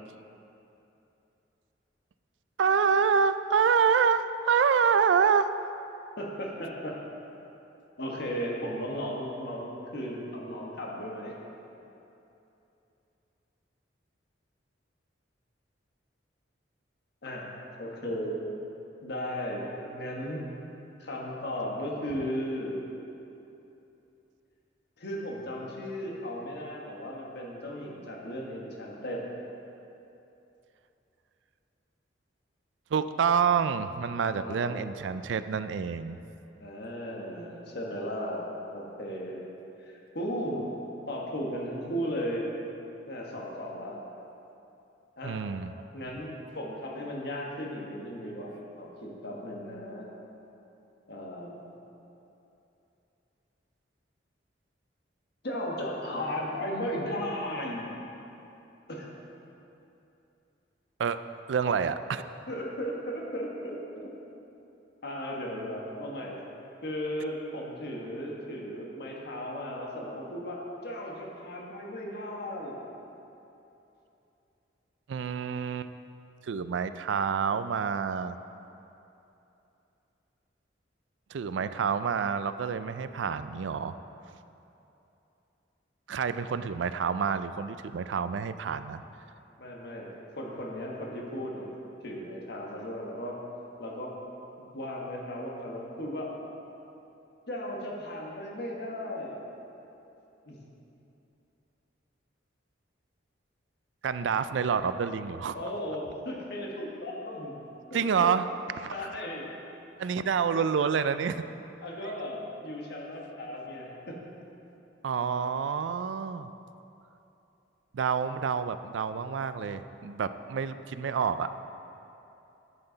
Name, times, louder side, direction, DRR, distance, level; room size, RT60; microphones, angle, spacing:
voice 1, 2.6-5.5 32.9-36.2 45.2-45.8 61.0-61.2 61.5-62.2 75.1-75.9 76.4-78.4 81.3-83.9 86.1-89.0 104.0-105.5 107.9-108.5 108.8-108.9 110.0-111.4 115.0-116.5 117.9-121.5, right 6 dB, 75° right, 12 dB, 0.4 m, -27 dB
voice 2, 6.2-7.0 8.0-11.3 17.2-17.5 17.8-18.3 19.0-20.4 21.0-22.8 25.0-29.2 34.3-35.0 36.6-38.5 38.7-39.4 39.8-40.7 41.1-42.5 43.1-44.0 45.2-45.4 45.9-50.1 51.1-51.6 55.4-57.9 58.9-59.1 62.5-64.1 65.0-66.4 66.8-72.8 89.6-90.1 90.4-91.7 92.0-93.4 93.8-94.1 94.6-96.3 97.5-99.4 100.5-100.6 105.5-107.6 107.9-108.3 108.9-109.5 111.8-114.2, equal, 60° left, -2 dB, 1.4 m, -36 dB
10.0 x 9.5 x 3.9 m, 2.9 s
head